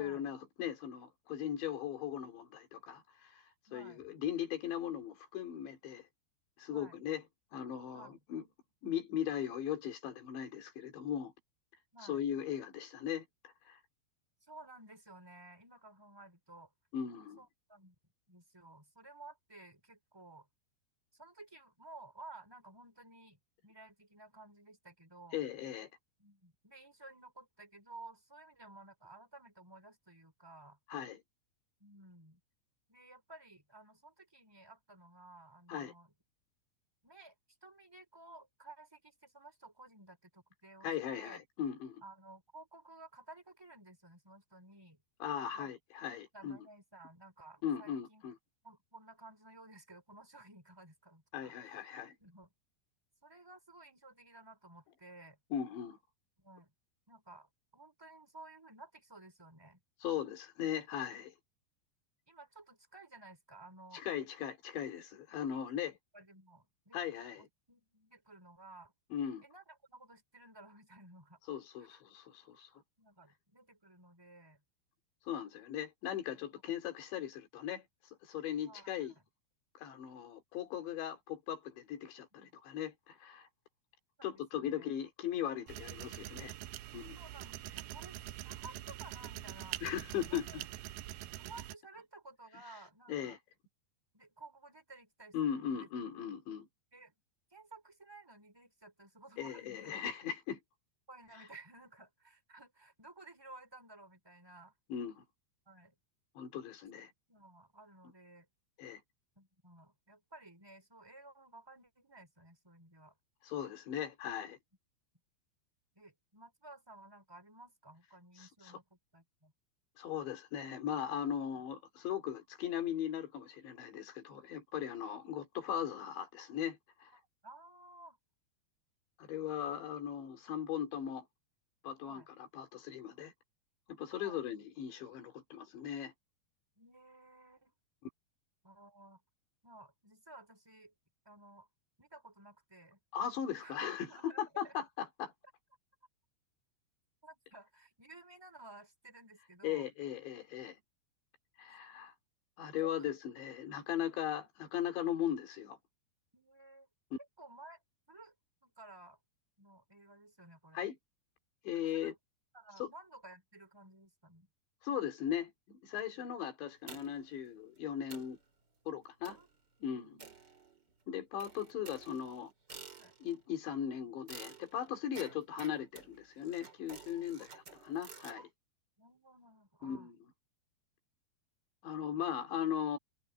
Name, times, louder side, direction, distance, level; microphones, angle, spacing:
voice 1, 0.0-3.4 3.7-6.0 6.6-7.2 7.5-8.4 8.8-11.3 12.1-13.3 13.7-13.8 16.9-17.4 25.3-25.9 30.9-31.2 35.7-35.9 40.8-42.0 45.2-46.6 47.6-48.4 51.3-52.1 55.5-56.0 60.0-61.3 63.9-65.9 66.9-67.4 69.1-69.4 71.5-72.7 75.3-77.8 78.2-79.1 79.8-83.5 84.2-86.5 86.9-87.2 89.8-90.6 92.7-92.8 93.1-93.4 95.3-96.7 99.4-100.6 104.9-105.2 106.4-107.1 108.8-109.0 113.4-114.6 118.4-118.8 120.0-127.1 129.2-131.3 131.8-133.3 133.9-136.1 143.1-144.1 144.4-145.3 149.6-150.8 151.6-152.1 152.6-155.8 160.7-161.0 161.6-162.1 162.8-162.9 164.8-168.4 168.9-169.3 169.8-170.3 171.1-172.5 173.2-177.5 177.8-178.4 179.8-180.2 181.8-183.0, left 10 dB, 80° left, 5.0 m, -38 dB
voice 2, 3.7-4.1 6.7-7.0 7.9-8.2 11.9-12.2 14.4-16.7 17.4-17.9 18.3-20.5 21.1-25.4 26.2-30.8 31.8-32.4 32.9-36.1 37.0-37.3 37.6-41.4 42.0-45.0 45.5-45.7 46.1-48.2 48.6-51.5 52.2-52.5 53.2-55.4 56.4-56.7 57.1-59.8 62.3-64.0 65.5-67.0 67.3-68.9 69.4-71.4 71.8-72.0 73.0-74.6 76.5-76.6 78.6-79.2 82.4-82.5 84.2-84.9 87.2-88.2 88.4-89.8 90.3-90.6 91.4-93.4 94.1-95.9 96.9-97.1 97.5-100.0 101.1-104.7 105.6-106.0 107.3-108.5 109.3-113.1 115.9-119.5 127.4-128.2 130.5-130.6 132.0-132.3 134.1-134.5 136.8-137.7 138.6-139.2 139.6-140.9 141.2-141.7 142.0-143.0 143.6-144.8 147.2-149.9 152.8-153.2 156.3-156.9 157.4-157.8 158.1-158.3 158.6-159.2 159.6-160.8 161.7-162.2 162.5-164.5 166.2-166.3 169.3-169.5 173.0-173.1 177.4-177.5 178.4-178.5 179.0-180.1 181.9-182.3, right 2 dB, 5° right, 4.8 m, -55 dB
sound 1, 85.7-91.7, right 14 dB, 75° right, 2.3 m, -45 dB
sound 2, 166.9-167.3 167.8-167.9 168.1-168.4 169.2-169.5 170.2-170.9 171.4-173.4 174.3-178.4, right 4 dB, 30° right, 2.8 m, -52 dB
omnidirectional pair, 5.1 m